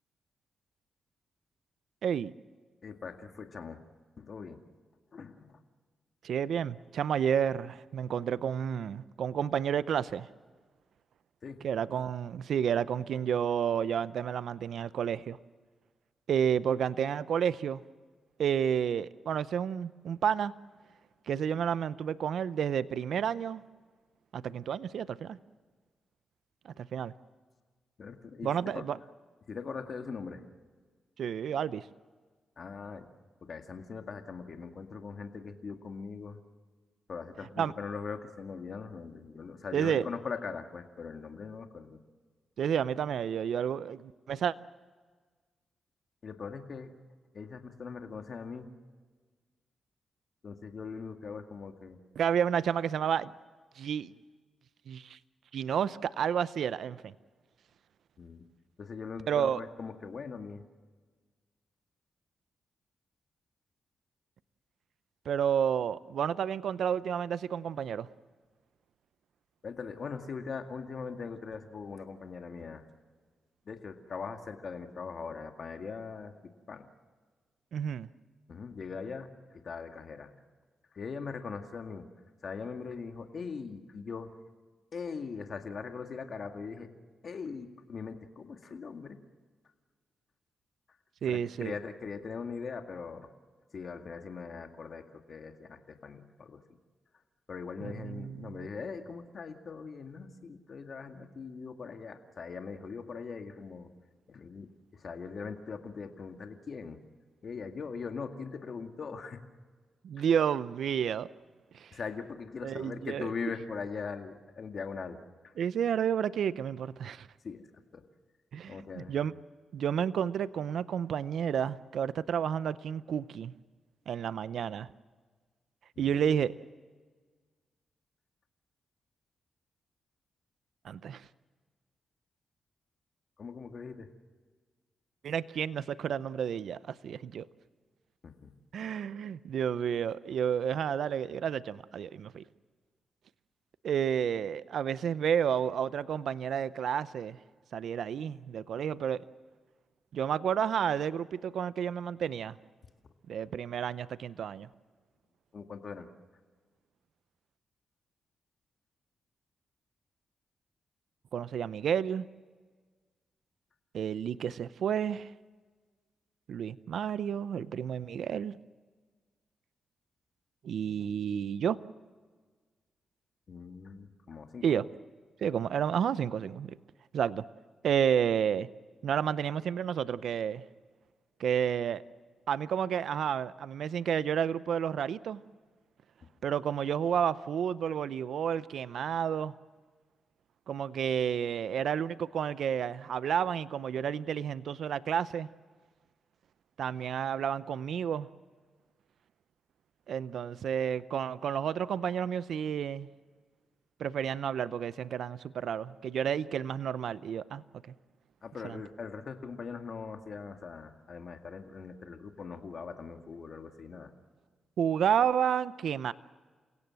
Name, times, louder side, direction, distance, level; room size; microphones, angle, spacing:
voice 1, 2.0-2.3 6.2-10.3 11.6-15.4 16.3-17.8 18.4-20.5 21.3-23.6 24.3-25.4 26.6-27.1 28.4-29.0 31.2-31.9 37.6-37.7 39.7-40.1 42.6-44.5 52.2-53.3 53.8-54.1 54.9-55.2 55.5-57.1 59.3-59.6 65.3-68.1 77.7-78.1 91.2-91.7 98.0-98.6 110.0-111.3 111.7-111.9 112.6-113.3 115.6-117.3 118.5-119.3 119.7-123.5 124.1-124.9 126.0-126.5 130.8-131.2 135.2-137.5 138.7-142.4 143.8-147.4 147.7-149.2 150.1-152.6 153.3-154.7 161.3-162.3 163.9-165.3 166.5-168.6 170.6-171.8 174.6-174.9 175.4-176.8 177.1-177.4 177.8-178.7 179.0-180.6 181.4-182.0 182.5-185.4 186.4-189.5 190.7-195.5 196.8-198.3 200.1-203.1 204.0-207.6 208.6-208.8 214.8-216.1, right 8 dB, 75° right, 0.6 m, -31 dB
voice 2, 2.8-3.8 4.2-4.6 5.1-5.6 11.4-11.6 28.0-28.8 29.5-30.4 32.6-33.1 33.4-36.4 37.1-42.0 46.2-46.9 47.3-48.7 50.4-52.0 58.2-58.4 58.8-60.6 69.6-72.9 73.7-76.9 78.5-80.3 80.9-82.1 82.4-84.3 84.9-86.9 87.2-89.2 91.2-93.3 93.7-96.6 97.5-103.9 104.3-107.0 107.4-109.4 110.2-110.3 111.9-115.2 115.4-115.5 117.4-117.6 117.9-118.0 118.7-119.1 126.0-126.2 133.4-134.1 138.2-138.5 155.5-156.1 173.5-174.6 208.4-214.1, left 5 dB, 60° left, 2.0 m, -41 dB
29.5 x 17.0 x 7.6 m
supercardioid pair, 55°, 0 cm